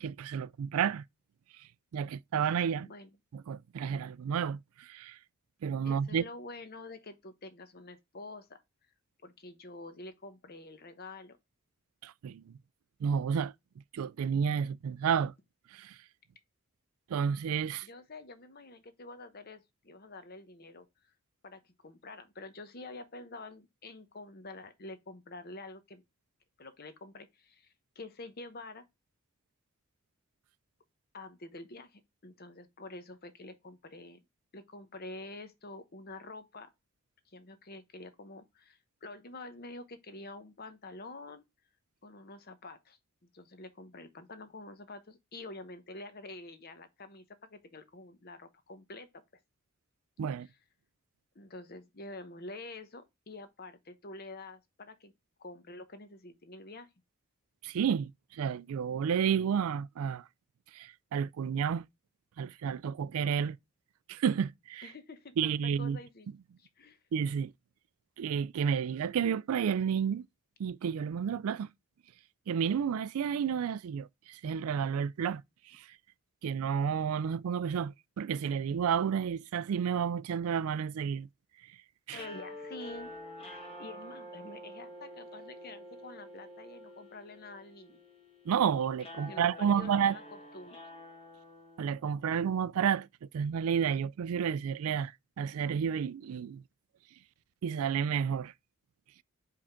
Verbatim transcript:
que pues se lo compraran, ya que estaban allá, bueno, mejor trajer algo nuevo, pero no eso es sé, lo bueno de que tú tengas una esposa, porque yo sí le compré el regalo. bueno, no, o sea, yo tenía eso pensado, entonces, Yo sé, yo me imaginé que tú ibas a hacer eso, ibas a darle el dinero para que comprara, pero yo sí había pensado en, en comprarle, comprarle algo que, pero que le compré, que se llevara antes del viaje. Entonces, por eso fue que le compré, le compré esto, una ropa, que ella me dijo que quería como, la última vez me dijo que quería un pantalón con unos zapatos. Entonces le compré el pantalón con unos zapatos y obviamente le agregué ya la camisa para que tenga el conjun- la ropa completa, pues. bueno, Entonces llevémosle eso y aparte tú le das para que compre lo que necesite en el viaje. sí, o sea, yo le digo a, a- al cuñado, al final tocó querer, Tanta cosa y sí. y sí, que, que me diga que vio por ahí al niño y que yo le mando la plata. Que mínimo me decía, ay, no de así yo. Ese es el regalo del plan. Que no, no se ponga pesado. Porque si le digo a Aura, esa sí me va mochando la mano enseguida. Ella sí. Y es más, ella está capaz de quedarse con la plata y no comprarle nada al niño. No, o le Que comprar no ha como perdido la aparato, buena costumbre. o le comprar como aparato. Pero esta no es la idea. Yo prefiero decirle a, a Sergio y, y, y sale mejor.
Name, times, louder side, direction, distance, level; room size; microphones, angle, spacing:
voice 1, 0.0-1.0 1.9-2.9 3.3-5.2 5.6-6.2 12.0-12.5 13.0-13.5 13.9-15.3 15.7-16.0 17.1-17.9 50.2-50.5 57.6-60.2 60.7-61.8 62.4-63.6 64.1-64.9 65.4-66.0 67.1-67.5 68.2-70.2 70.6-71.7 72.5-75.4 75.7-75.9 76.4-81.3 82.1-82.2 88.5-90.2 91.8-93.1 93.3-96.6 97.6-98.5, right 7 dB, 75° right, 0.3 m, -31 dB
voice 2, 2.8-3.1 5.8-8.6 9.2-11.4 17.8-21.1 21.4-26.0 26.6-28.9 31.1-34.2 34.5-36.7 37.3-41.4 42.0-49.2 51.3-55.1 55.4-56.9 64.8-66.3 66.6-67.0 82.1-83.1 83.4-88.0 89.1-90.2 90.5-90.8, left 2 dB, 45° left, 0.9 m, -47 dB
sound 1, 82.1-92.3, left 1 dB, 25° left, 1.4 m, -48 dB
5.0 x 3.7 x 5.7 m
head